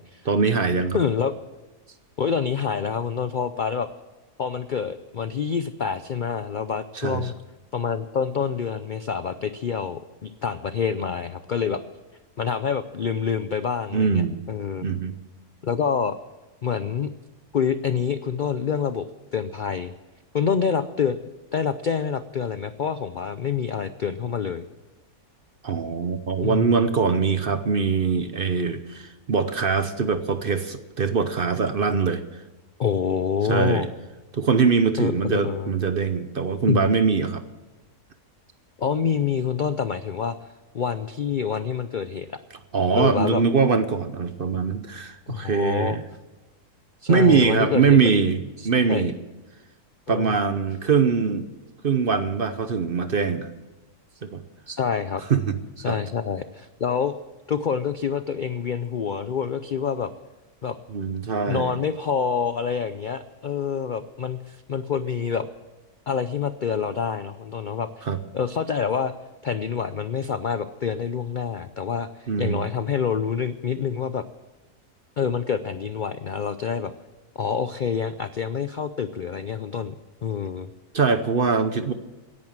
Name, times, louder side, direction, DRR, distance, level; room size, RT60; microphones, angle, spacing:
voice 1, 0.2-1.0 6.9-7.3 13.9-14.4 14.8-15.2 25.6-32.2 33.5-33.9 34.3-37.4 42.7-46.0 47.1-48.4 48.6-49.1 50.1-51.5 51.8-53.5 54.2-54.4 55.3-55.6 55.9-56.0 60.9-61.7 68.0-68.2 72.3-72.6 80.9-81.9, right 5 dB, 45° right, 10 dB, 0.8 m, -22 dB
voice 2, 0.9-1.3 1.9-3.9 4.4-7.3 7.7-11.8 12.4-14.9 15.6-16.2 16.6-17.1 17.5-19.1 19.3-19.9 20.3-21.2 21.5-24.6 26.4-26.7 32.8-33.9 35.0-35.7 36.6-36.8 38.8-40.4 40.7-42.4 42.9-43.4 45.3-46.0 47.0-48.0 48.6-49.1 50.1-50.4 54.7-55.2 55.8-57.1 57.5-60.1 60.6-60.8 61.5-65.5 66.1-68.1 68.3-69.1 69.4-74.2 75.2-76.9 77.4-79.9 80.2-80.7, left 6 dB, 70° left, 12 dB, 0.4 m, -27 dB
17.5 x 11.0 x 7.4 m, 1.2 s
omnidirectional pair, 1.6 m